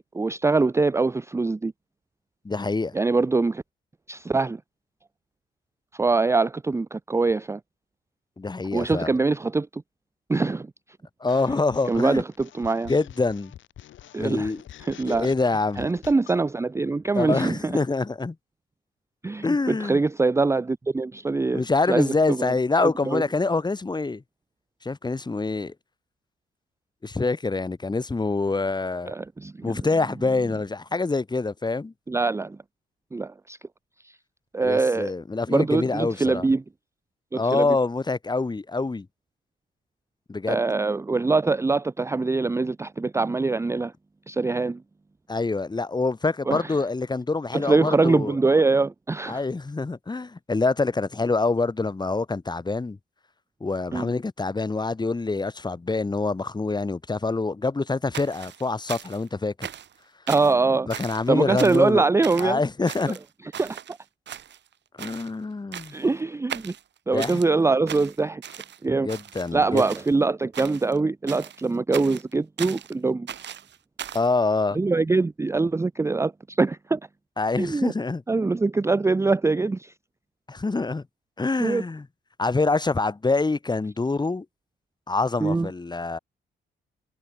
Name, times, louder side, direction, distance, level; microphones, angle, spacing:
voice 1, 0.0-1.7 2.9-3.6 4.1-4.6 5.9-7.6 8.7-9.8 10.3-10.7 11.9-12.9 14.1-14.5 14.9-15.3 15.8-17.7 19.2-22.5 22.8-23.2 29.1-29.8 32.1-32.6 33.1-33.6 34.5-35.1 35.5-36.6 37.3-37.7 40.5-43.9 44.3-44.8 46.5-46.7 47.5-49.4 53.9-54.1 60.3-60.9 61.3-62.6 63.6-64.0 65.9-66.7 67.1-68.4 68.8-69.1 69.5-73.3 74.7-77.0 77.6-77.9 78.3-79.9 81.6-81.8 85.4-85.7, right 3 dB, 15° right, 0.5 m, -23 dB
voice 2, 2.4-2.9 8.4-9.1 11.2-12.2 12.9-13.6 14.2-14.6 15.1-15.9 17.1-18.4 19.4-20.0 21.5-24.2 24.8-25.7 27.0-29.1 29.6-31.9 34.6-36.5 37.4-39.1 40.3-40.6 45.3-48.4 49.3-53.0 53.6-59.7 60.9-62.0 62.4-63.2 65.0-65.9 67.1-67.4 69.0-69.9 74.1-74.8 77.4-78.2 80.5-81.0 81.4-82.1 82.4-84.5 85.1-86.2, left 3 dB, 20° left, 2.5 m, -25 dB
sound 1, 11.3-16.4, left 12 dB, 75° left, 2.5 m, -46 dB
sound 2, 58.1-59.3 59.6-60.0 60.3-60.6 60.9-61.3 61.6-61.9 62.2-62.5 62.9-64.0 64.3-64.7 65.0-65.3 65.7-66.1 66.5-67.5 67.9-68.8 69.1-70.1 70.5-71.0 71.3-72.9 73.3-74.3, right 9 dB, 65° right, 5.0 m, -38 dB
cardioid pair, 90°, 20 cm